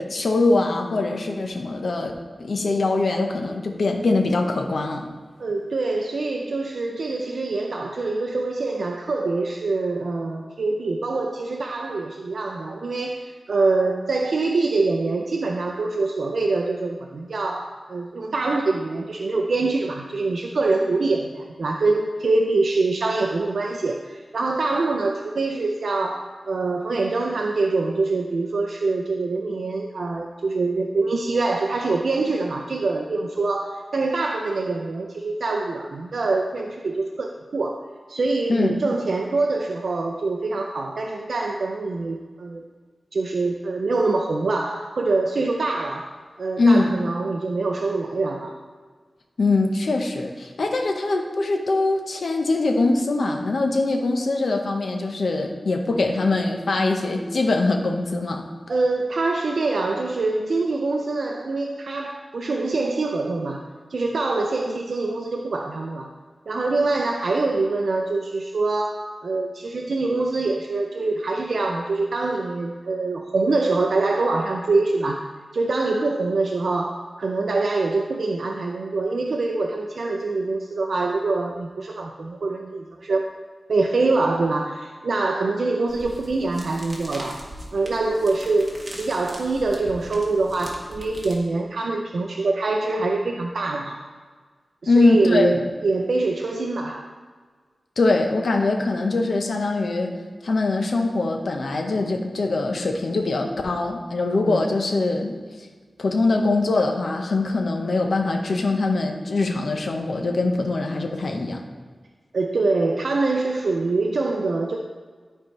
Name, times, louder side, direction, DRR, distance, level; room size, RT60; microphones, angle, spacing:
voice 1, 0.0-2.1 2.4-5.1 38.5-38.7 46.6-46.9 49.4-58.4 94.9-95.6 98.0-100.1 100.4-105.7 106.0-111.6, left 2 dB, 75° left, 3 dB, 0.9 m, -22 dB
voice 2, 5.4-42.6 43.1-46.1 46.4-48.6 58.7-66.1 66.5-75.3 75.5-83.3 83.7-87.4 87.7-94.0 94.8-97.2 104.5-104.7 112.3-114.8, right 3 dB, 75° right, 1 dB, 0.5 m, -24 dB
sound 1, 85.9-91.4, right 1 dB, 35° right, 1.4 m, -40 dB
12.5 x 4.5 x 3.2 m, 1.5 s
wide cardioid pair, 95°, 0 cm